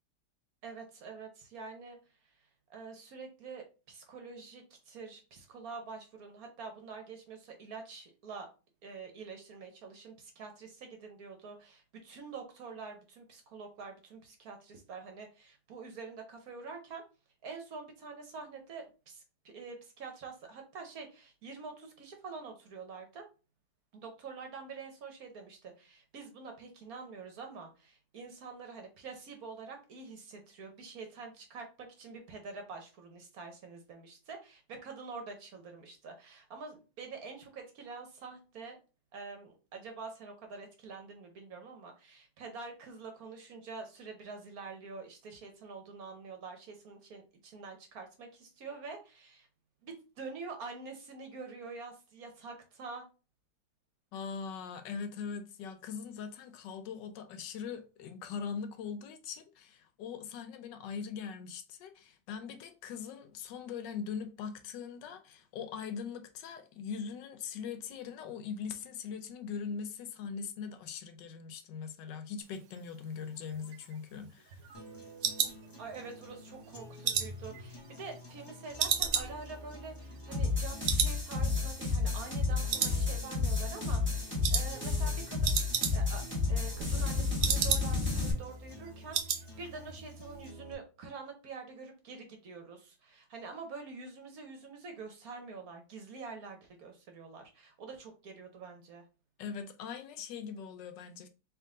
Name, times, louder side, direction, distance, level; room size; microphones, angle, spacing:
voice 1, 0.6-2.0 2.7-8.5 8.8-17.0 17.4-23.3 24.0-38.8 39.1-49.5 49.8-53.1 75.8-85.6 85.9-86.2 86.5-99.0, right 4 dB, 60° right, 1.1 m, -46 dB
voice 2, 54.1-74.7 99.4-101.3, left 6 dB, 75° left, 1.2 m, -41 dB
sound 1, 73.5-76.3 76.6-78.4 78.8-80.6 80.8-81.2 81.5-81.6 82.0-82.4 82.7-83.5 83.8-84.0 84.4-84.7 85.0-85.1 85.3-86.3 86.6-88.2 88.5-88.6 88.8-89.4 89.7-90.0 90.3-90.4, right 8 dB, 85° right, 0.6 m, -33 dB
sound 2, 74.7-90.7, left 1 dB, 40° left, 0.3 m, -50 dB
sound 3, 80.3-88.3, left 4 dB, 5° right, 1.2 m, -31 dB
3.5 x 2.9 x 3.6 m
omnidirectional pair, 2.0 m